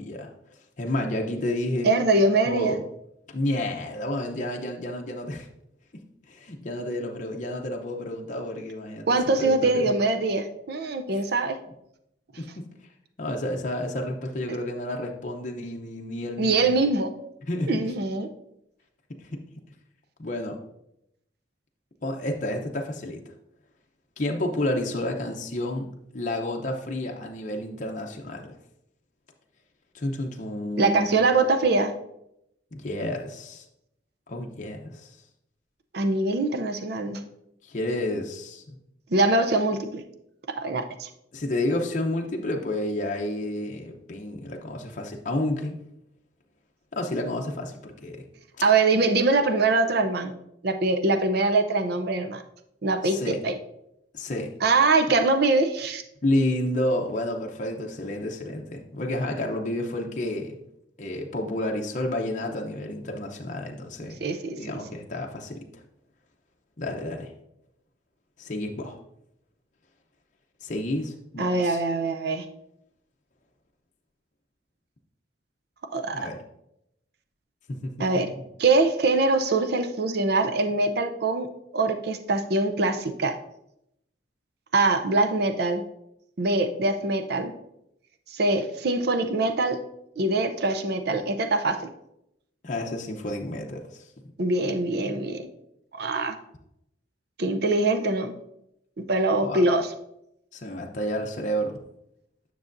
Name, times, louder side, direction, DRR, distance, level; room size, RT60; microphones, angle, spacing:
voice 1, 0.0-1.9 2.5-2.8 3.3-5.5 6.3-9.9 12.4-12.7 13.2-16.7 17.5-17.8 19.2-19.4 20.2-20.6 22.0-23.2 24.2-28.6 29.9-31.2 32.7-33.6 34.3-35.2 37.6-38.6 41.3-45.8 46.9-48.2 53.0-53.4 54.1-54.5 56.2-60.6 61.0-64.2 64.6-65.7 66.8-67.3 68.4-69.0 70.6-71.8 76.1-76.4 77.7-77.9 92.6-94.1 99.4-99.6 100.5-101.8, left 1 dB, 40° left, 1 dB, 0.7 m, -30 dB
voice 2, 1.8-2.8 9.1-11.6 16.4-17.1 17.7-18.3 30.8-31.9 35.9-37.2 39.1-40.0 40.6-41.1 48.6-50.3 50.6-52.4 52.8-53.5 54.6-56.0 64.2-64.6 71.4-72.5 75.9-76.3 78.0-78.3 78.6-81.5 81.7-83.4 84.7-85.8 86.4-87.5 88.3-89.8 90.2-91.9 94.4-95.5 95.9-96.4 97.4-98.3 99.0-99.9, right 3 dB, 60° right, 7 dB, 0.6 m, -23 dB
9.7 x 6.2 x 2.6 m, 0.80 s
head